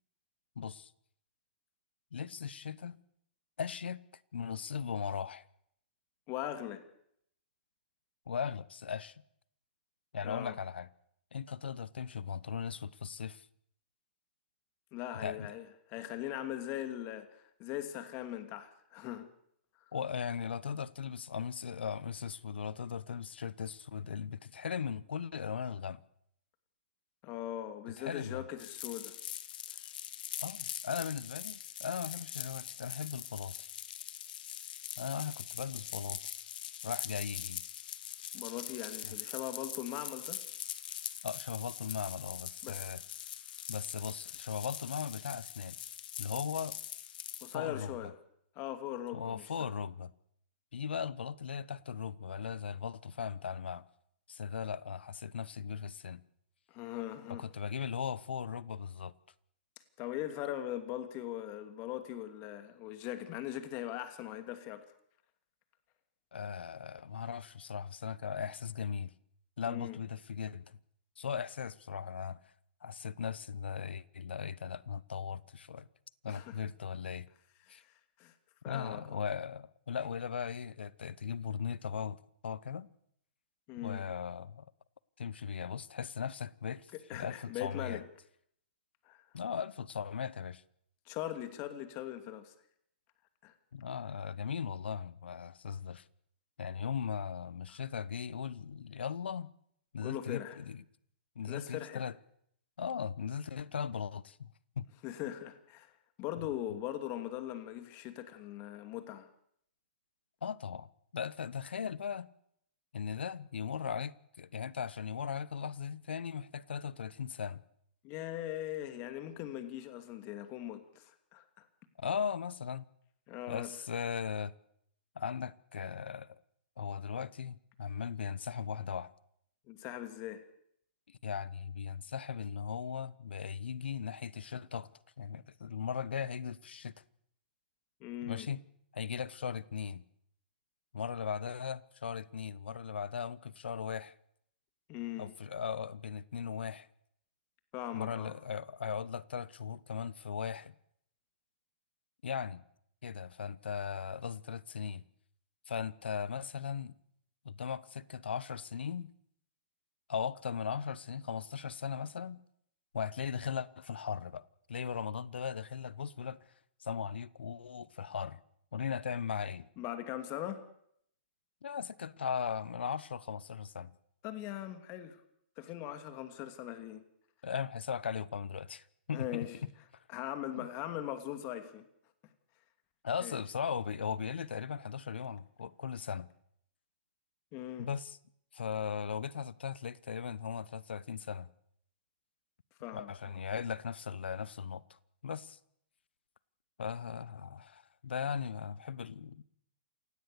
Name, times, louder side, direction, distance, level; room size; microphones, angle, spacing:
voice 1, 0.6-0.9 2.1-3.0 3.6-4.0 4.3-5.4 8.3-9.2 10.1-10.9 11.3-13.5 15.1-15.5 19.9-26.0 28.0-28.4 30.4-33.7 35.0-36.3 36.8-37.6 41.2-43.0 43.7-45.8 46.2-46.8 47.5-47.9 49.1-50.1 50.7-53.8 54.3-56.2 57.3-59.1 66.3-69.1 69.6-70.8 71.2-72.4 72.8-75.9 76.2-77.3 77.7-77.8 78.6-82.9 83.8-84.6 85.2-86.9 87.1-88.0 89.3-90.6 93.7-96.0 96.6-99.5 99.9-100.8 101.4-102.1 102.8-104.5 104.8-104.9 110.4-112.3 112.9-117.6 122.0-122.9 123.5-124.5 125.2-126.4 126.8-129.1 131.1-134.9 135.2-136.9 138.2-138.6 138.9-140.0 140.9-144.1 145.2-146.9 147.9-150.7 152.2-152.6 153.0-155.0 155.7-156.9 157.4-159.1 160.1-162.4 162.9-166.4 166.8-168.4 168.7-169.7 171.6-173.9 177.4-179.5 180.5-180.7 183.0-186.3 187.8-188.2 188.5-191.5 192.9-194.8 195.2-195.6 196.8-199.4, left 7 dB, 75° left, 1.0 m, -38 dB
voice 2, 6.3-6.8 10.2-10.6 14.9-19.3 27.2-29.2 29.7-29.9 38.3-40.4 42.6-42.9 47.4-48.1 48.6-49.7 56.7-57.4 60.0-64.8 69.7-70.0 76.3-76.6 77.7-77.8 78.2-78.3 78.6-79.3 83.7-84.1 86.9-88.0 89.0-89.2 91.1-92.5 93.4-93.5 97.7-97.8 100.0-100.6 101.4-102.0 105.0-105.9 106.2-109.3 118.0-121.7 123.3-123.7 129.7-130.4 138.0-138.5 144.9-145.3 147.7-148.3 169.8-170.6 174.2-175.2 175.6-177.0 179.1-179.6 180.1-181.8 183.2-183.4 187.5-187.9 192.8-193.3, left 13 dB, 35° left, 2.6 m, -40 dB
sound 1, 28.6-47.5, left 12 dB, 55° left, 1.5 m, -43 dB
28.0 x 17.0 x 6.9 m
hypercardioid pair, 120°, 6 cm